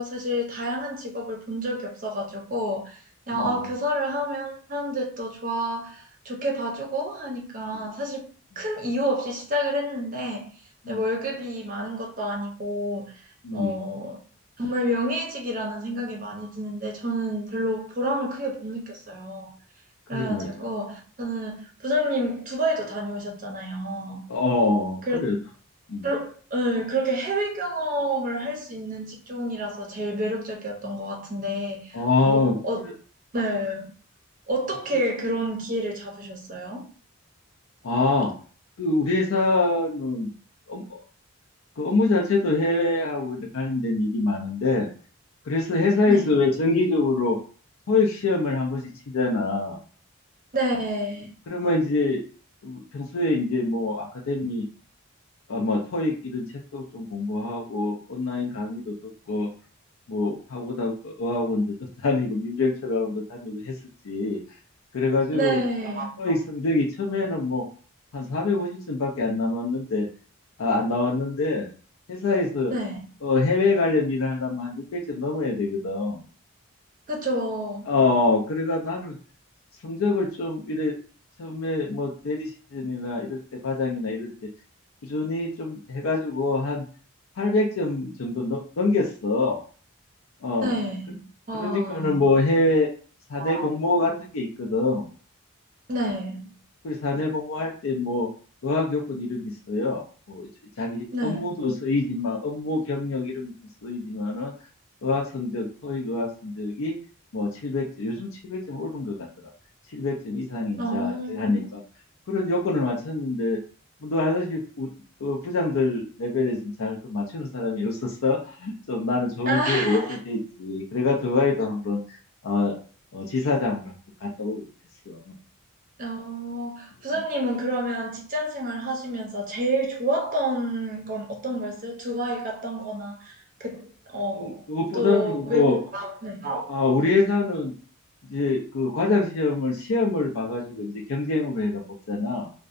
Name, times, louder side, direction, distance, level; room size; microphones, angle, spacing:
voice 1, 0.0-3.0 3.3-8.3 8.6-10.5 10.9-13.1 13.5-14.2 14.6-19.5 20.1-24.2 25.1-25.2 26.0-32.8 33.3-33.9 34.5-36.9 46.1-46.3 50.5-51.3 65.3-66.1 72.7-73.0 77.1-77.9 90.6-92.2 93.4-93.7 95.9-96.5 101.1-101.6 110.8-111.7 119.5-120.2 126.0-134.7 134.9-136.7, equal, 40° right, 0.6 m, -29 dB
voice 2, 3.3-3.7 10.8-11.0 13.4-13.8 20.1-20.7 24.3-25.4 25.9-26.1 31.9-32.6 32.8-32.9 37.8-38.3 38.8-40.3 40.7-41.0 41.8-44.9 45.5-47.4 47.9-49.8 51.5-52.2 52.6-54.7 55.5-59.5 60.1-61.7 62.0-63.7 64.0-64.4 64.9-65.6 66.2-67.6 68.1-70.1 70.6-71.7 72.1-72.7 73.2-76.2 77.9-79.2 79.8-81.0 81.4-84.3 85.0-86.9 87.4-89.6 90.4-90.7 91.6-92.9 93.3-95.1 96.8-98.3 98.6-100.0 100.3-100.5 100.8-103.5 103.8-104.5 105.0-106.9 107.3-109.3 109.9-111.8 112.3-113.6 114.0-114.9 115.2-122.2 122.4-122.7 123.1-123.8 124.2-124.6 125.1-125.4 134.3-135.8 136.7-137.7 138.3-141.8 142.1-142.5, left 3 dB, 80° left, 0.4 m, -25 dB
2.6 x 2.2 x 2.4 m
head